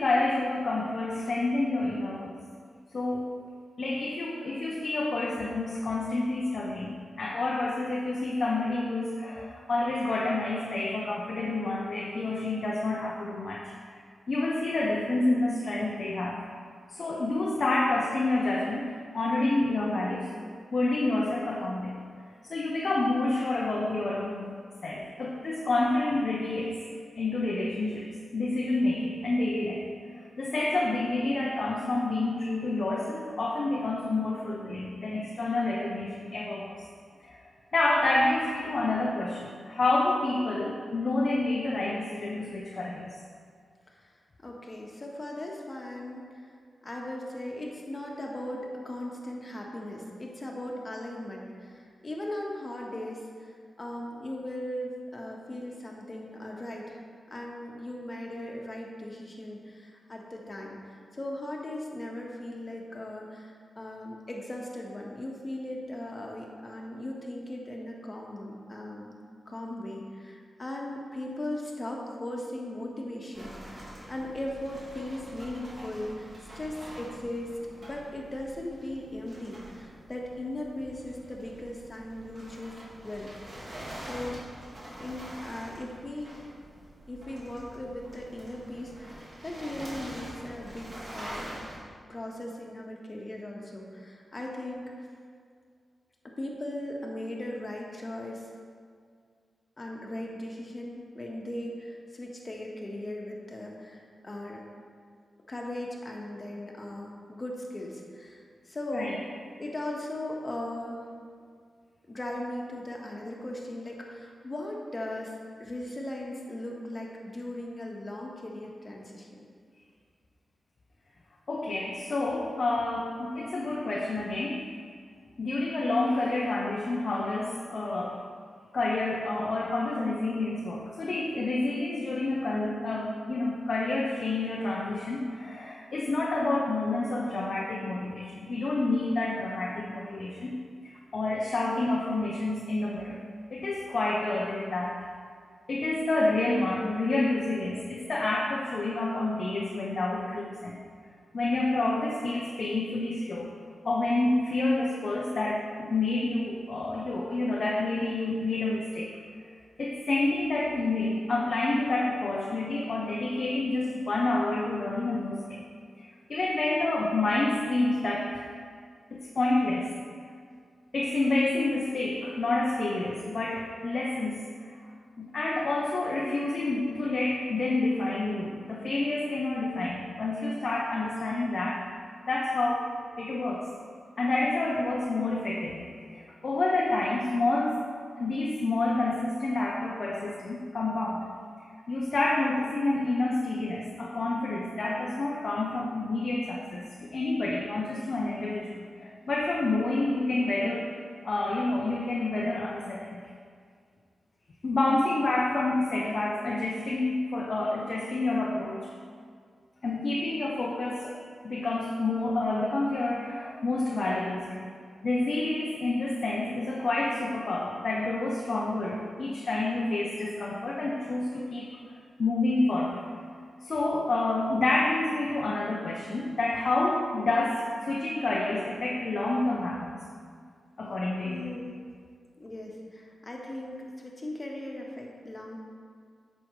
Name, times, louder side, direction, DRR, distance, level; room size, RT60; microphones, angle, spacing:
voice 1, 0.0-2.3 2.9-3.4 3.8-16.4 16.9-20.3 20.7-22.0 22.4-26.8 27.2-29.9 30.1-36.8 37.2-37.4 37.7-43.1 108.9-109.2 121.5-124.7 125.4-128.2 128.7-140.5 140.8-143.2 143.5-145.1 145.7-150.8 151.3-153.5 153.8-159.2 159.8-165.6 166.0-168.4 169.1-169.9 170.9-174.7 175.2-181.9 182.3-183.7 184.2-187.8 188.1-191.3 191.9-200.9 201.2-203.3 204.6-208.9 209.8-211.2 211.4-214.7 215.0-221.8 222.2-223.0 223.6-230.0 230.8-231.5, left 2 dB, 60° left, -2 dB, 0.7 m, -29 dB
voice 2, 44.4-46.5 46.8-57.0 57.3-69.1 69.4-76.3 76.5-77.5 77.8-83.7 84.0-84.5 85.0-86.4 87.1-91.6 92.1-94.8 96.2-98.5 99.8-104.6 105.5-109.2 109.6-111.1 112.1-115.3 115.6-119.4 231.2-231.8 232.4-235.6, left 1 dB, 40° left, -1 dB, 1.4 m, -38 dB
sound 1, 73.3-91.8, right 1 dB, 50° right, 1.9 m, -45 dB
8.5 x 6.2 x 3.2 m, 2.1 s
cardioid pair, 45°, 0 cm